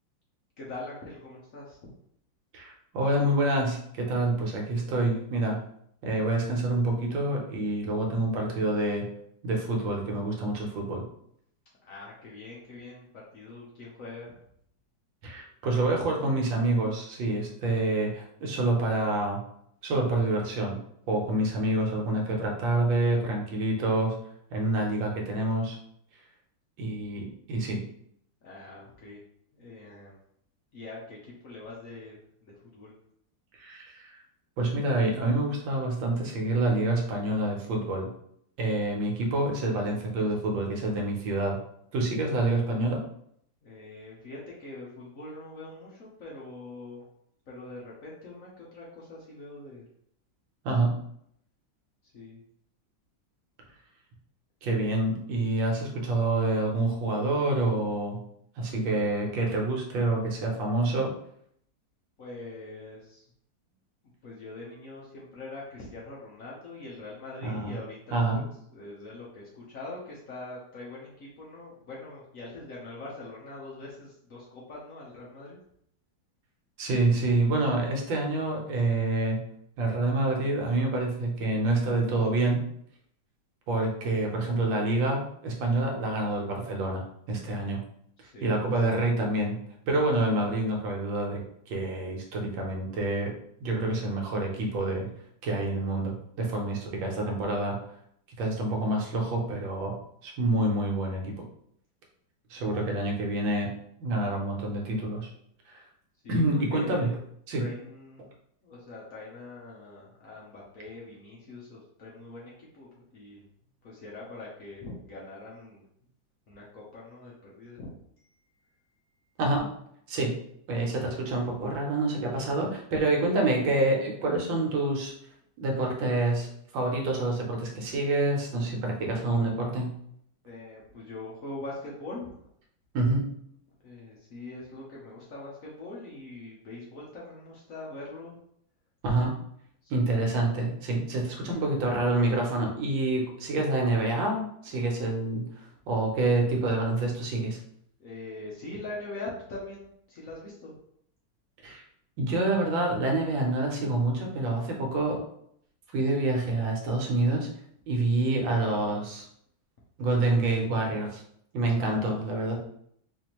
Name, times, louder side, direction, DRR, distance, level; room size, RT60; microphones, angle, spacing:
voice 1, 0.6-1.9 11.8-14.3 28.4-29.2 29.5-30.2 30.7-32.9 43.6-47.0 47.5-49.8 52.0-52.4 62.2-63.3 64.2-68.4 68.7-75.6 88.2-88.6 106.2-107.2 107.5-108.3 108.6-113.4 113.8-115.8 116.5-117.9 118.2-118.3 118.6-118.7 130.4-132.3 133.8-138.4 139.8-140.2 148.0-150.8 161.7-162.5, left 2 dB, 60° left, -5 dB, 0.9 m, -43 dB
voice 2, 2.5-5.6 6.0-9.1 9.4-11.0 15.2-19.4 19.8-20.8 21.1-24.1 24.5-25.8 26.8-27.8 33.5-34.2 34.6-38.1 38.6-41.6 41.9-43.0 50.6-50.9 54.6-58.2 58.6-61.1 67.4-67.7 68.1-68.4 76.8-79.4 79.8-82.6 83.7-87.8 88.4-89.6 89.9-93.3 93.6-95.1 95.4-97.8 98.4-99.9 100.2-101.4 102.5-103.7 104.0-105.3 105.7-105.8 106.3-107.1 107.5-107.6 119.4-119.7 120.1-120.3 120.7-125.1 125.6-129.9 132.9-133.3 139.0-139.3 139.9-147.6 151.6-151.8 152.2-155.2 155.9-157.5 157.9-159.3 160.0-161.2 161.5-162.6, right 2 dB, 80° right, 0 dB, 1.6 m, -27 dB
4.1 x 2.7 x 2.9 m, 0.70 s
omnidirectional pair, 2.1 m